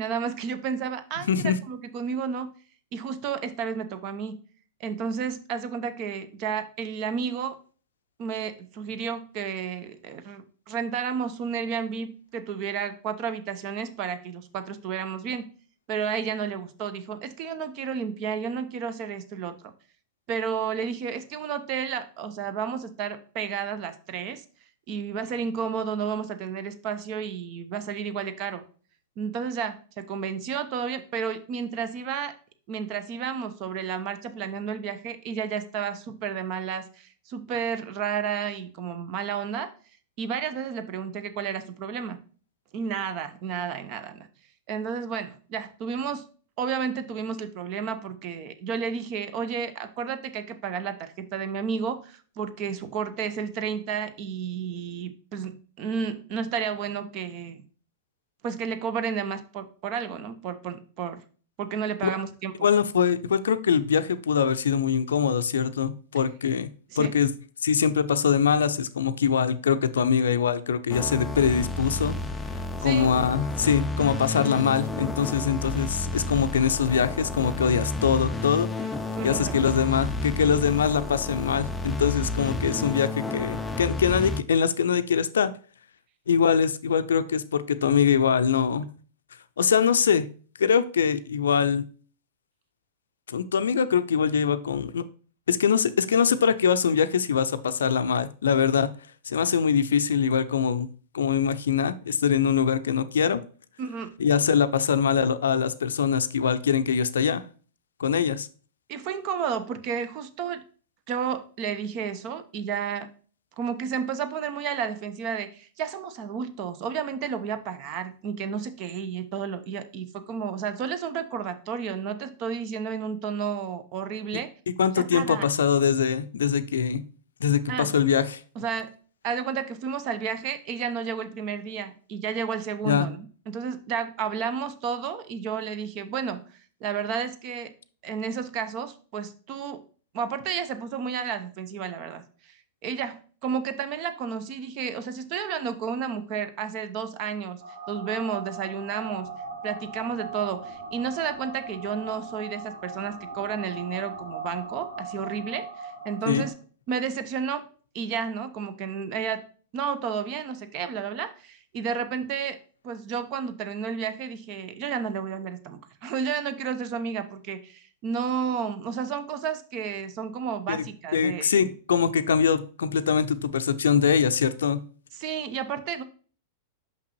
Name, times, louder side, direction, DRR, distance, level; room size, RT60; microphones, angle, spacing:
voice 1, 0.0-2.5 2.9-4.4 4.8-7.6 8.2-15.5 15.9-19.7 20.3-24.4 24.9-28.6 29.2-32.3 32.7-39.7 40.2-42.2 42.7-44.3 44.7-46.3 46.6-57.6 58.4-61.2 61.6-62.7 66.9-67.1 72.8-73.1 78.8-79.6 103.8-104.1 108.9-110.6 111.1-113.1 113.6-124.5 125.0-125.5 127.7-127.9 128.6-128.9 129.2-136.5 136.8-137.7 138.0-139.8 140.1-142.5 142.8-147.6 147.9-149.3 149.6-156.5 156.9-157.6 157.9-159.5 159.7-171.7 175.1-176.0, right 7 dB, 45° right, 11 dB, 0.8 m, -32 dB
voice 2, 1.3-1.6 62.6-66.7 67.0-67.3 67.6-72.2 72.8-78.7 79.2-85.5 86.3-88.9 89.6-90.3 90.6-91.8 93.3-95.0 95.5-98.9 99.3-100.9 101.1-103.4 104.2-107.4 108.0-108.5 124.8-127.0 127.4-128.4 132.8-133.1 156.3-156.5 170.7-170.9 171.1-174.8, left 7 dB, 70° left, 12 dB, 0.4 m, -23 dB
sound 1, 70.9-84.4, left 2 dB, 10° left, 0.5 m, -31 dB
sound 2, 147.6-156.5, right 4 dB, 80° right, 1.6 m, -39 dB
5.9 x 5.8 x 3.0 m, 0.39 s
figure-of-eight pair, 100°, 0 cm